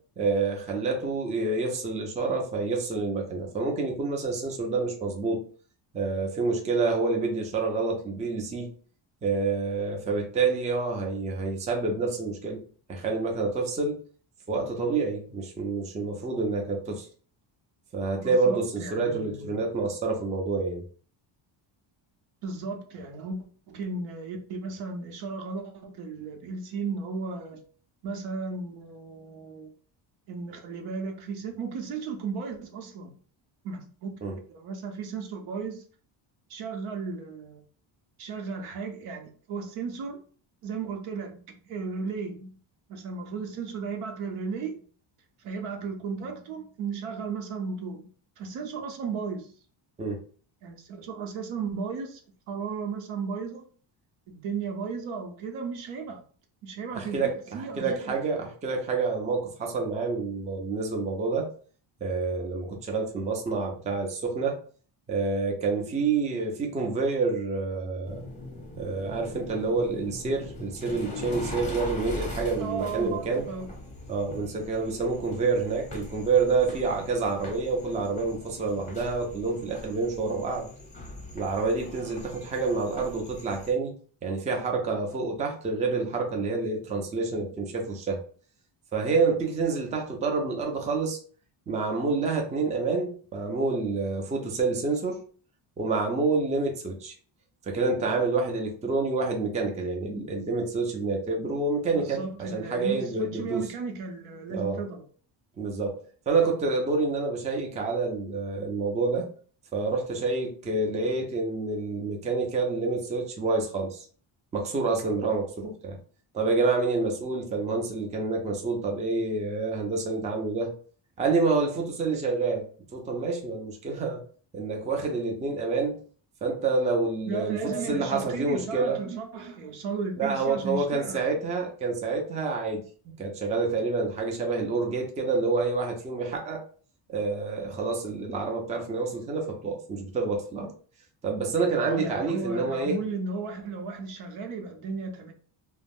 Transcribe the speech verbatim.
آآ خلّته ي يفصل الإشارة فيفصل الماكنة، فممكن يكون مثلًا السنسور ده مش مضبوط، آآ في مشكلة هو اللي بيدّي إشارة غلط للبي ال سي، آآ فبالتالي آه هي هيسبب نفس المشكلة، هيخلّي الماكنة تفصل في وقت طبيعي مش مش المفروض إنها كانت تفصل، فهتلاقي برضه بالضبط السنسورات يعني والإلكترونيات مأثّرة في الموضوع يعني. بالضبط، يعني ممكن يدّي مثلًا إشارة غلط للPLC إن هو مثلًا آه، إن خلّي بالك في س ممكن sensor يكون بايظ أصلًا، ممكن إمم. يبقى مثلًا في sensor بايظ يشغّل يشغّل حاجة، يعني هو الsensor زي ما قُلت لك الrelay مثلًا المفروض الsensor ده يبعت للrelay فيبعت للcontactor إن شغّل مثلًا الموتور، فالsensor أصلًا بايظ. إمم. يعني السنسور اساسا بايظ، الحراره مثلا بايظه، الدنيا بايظه او كده، مش هيبعت مش هيبعت هاحكي للبي ال لك سي هاحكي او لك هيبعت. حاجة هاحكي لك حاجة عن موقف حصل معايا من بالنسبة للموضوع ده. آآ لمّا كنت شغال في المصنع بتاع السُخنة، آآ كان في في conveyor، آآ عارف أنت اللي هو ال السير السير الchain سير ده اللي بينقل حاجة اه من مكان اه لمكان. اه آه، بنس كانوا بيسموه conveyor هناك. الconveyor ده فيه ع كذا عربية وكل عربية منفصلة لوحدها، كلّهم في الآخر بيمشوا ورا بعض. العربية دي بتنزل تاخد حاجة من على الأرض وتطلع تاني، يعني فيها حركة فوق وتحت غير الحركة اللي هي اللي الtranslation اللي بتمشيها في وشّها. فهي لمّا بتيجي تنزل لتحت وتقرّب من الأرض خالص، معمول لها اتنين أمان، معمول photo cell sensor ومعمول limit switch. فكده أنت عامل واحد إلكتروني وواحد mechanical، يعني ال الlimit switch بنعتبره mechanical بالظبط، عشان حاجة الليمت إيه ب سويتش بيبقى بتدوس. ميكانيكال لازم آه. تضغط. بالضبط. فأنا كنت دوري إن أنا باشيّك على ال الموضوع ده، فرُحت أشيّك لقيت إن الmechanical limit switch بايظ خالص، مكسور أصلًا، دراعه مكسور وبتاع. طَب يا جماعة مين المسؤول؟ فالمهندس اللي كان هناك مسؤول. طَب إيه يا هندسة اللي أنت عامله ده؟ قال لي: "ما هو الphoto cell شغّال." قُلت له: "طَب ماشي، ما المشكلة إنّك واخد الاتنين أمان، فأنت لو ال لا الphoto لازم cell حصل فيه الإشارتين مشكلة." يبعتوا صح، يوصلوا للبي ال لأ، سي هو عشان هو كان يشتغل. ساعتها كان ساعتها عادي، كانت شغالة تقريبًا حاجة شبه الOR gate كده، اللي هو أي واحد فيهم يحقق آآ خلاص ال العربة بتعرف إن هي وصلت هنا فبتقف، مش بتخبط في الأرض. طب بس أنا كان اه عندي لكن تعليق في هو إن هو إيه. معمول ان هو واحد، لو واحد شغال يبقى الدنيا تمام.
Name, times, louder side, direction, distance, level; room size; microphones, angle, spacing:
voice 1, 0.2-5.4 5.9-8.7 9.2-12.6 12.9-14.0 14.5-17.1 17.9-20.8 34.2-34.3 50.0-50.2 56.9-61.5 62.0-64.6 65.1-68.2 68.8-73.5 74.1-80.7 81.3-83.9 84.2-88.2 88.9-91.2 91.7-95.2 95.8-97.1 97.7-103.7 104.5-104.8 105.6-106.0 106.3-109.3 109.7-114.0 114.5-116.0 116.3-120.7 121.2-122.6 122.9-124.2 124.5-126.0 126.4-129.0 130.2-132.8 133.2-136.6 137.1-140.7 141.2-143.0, right 4 dB, 15° right, 0.3 m, -28 dB
voice 2, 18.2-19.6 22.4-23.4 23.7-27.6 28.0-29.7 30.3-33.1 33.6-35.8 36.5-37.6 38.2-40.2 40.6-41.4 41.7-42.6 42.9-44.8 45.4-48.1 48.4-49.5 50.6-52.2 52.5-53.7 54.3-56.2 56.6-58.1 72.6-73.7 101.9-105.0 127.2-131.4 141.9-145.3, right 5 dB, 85° right, 0.7 m, -35 dB
sound 1, 68.0-83.7, left 1 dB, 15° left, 0.6 m, -41 dB
2.3 x 2.0 x 3.4 m
cardioid pair, 160°, 48 cm